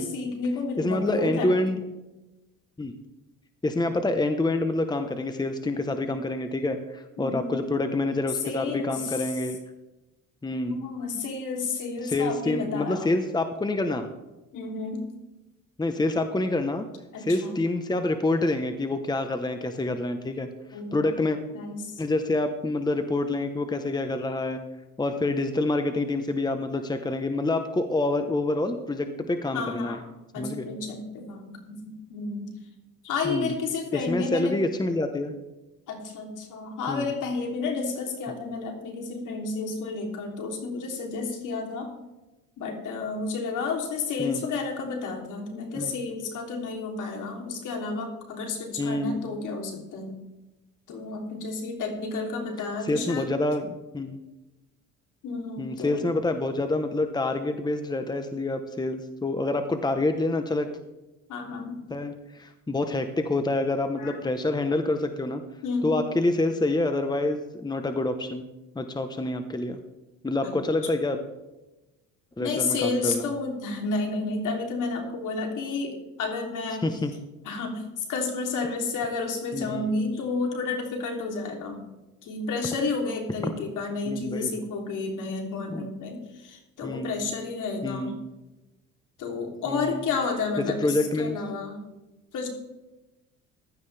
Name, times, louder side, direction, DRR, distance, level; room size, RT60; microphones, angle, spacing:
voice 1, 0.0-1.6 7.2-7.6 8.4-9.2 10.7-13.1 14.5-15.1 17.1-17.5 20.7-21.1 21.5-22.0 29.5-30.0 30.3-32.5 33.0-34.6 35.9-41.9 42.6-50.2 50.9-53.4 55.2-56.0 61.3-61.9 64.0-64.2 65.6-66.0 70.4-70.6 72.4-76.9 77.4-81.9 82.2-88.1 89.2-91.8 92.3-92.5, left 4 dB, 65° left, 2 dB, 3.4 m, -31 dB
voice 2, 0.8-1.8 2.8-2.9 3.6-9.6 10.4-10.8 12.0-14.1 15.8-16.8 17.2-20.5 20.9-21.4 22.0-24.6 25.0-30.0 30.4-30.7 33.2-33.6 33.9-35.4 36.9-37.1 44.2-44.4 45.8-45.9 48.8-49.2 52.8-53.7 53.9-54.2 55.6-60.7 61.9-65.4 65.8-68.5 68.7-69.8 70.2-71.2 72.4-73.3 76.8-77.1 79.5-79.9 83.4-83.5 84.1-84.6 85.7-85.9 86.8-87.1 87.8-88.1 89.7-90.0 90.8-91.4, left 2 dB, 10° left, 8 dB, 1.1 m, -27 dB
15.5 x 12.0 x 3.5 m, 1.0 s
cardioid pair, 95°, 33 cm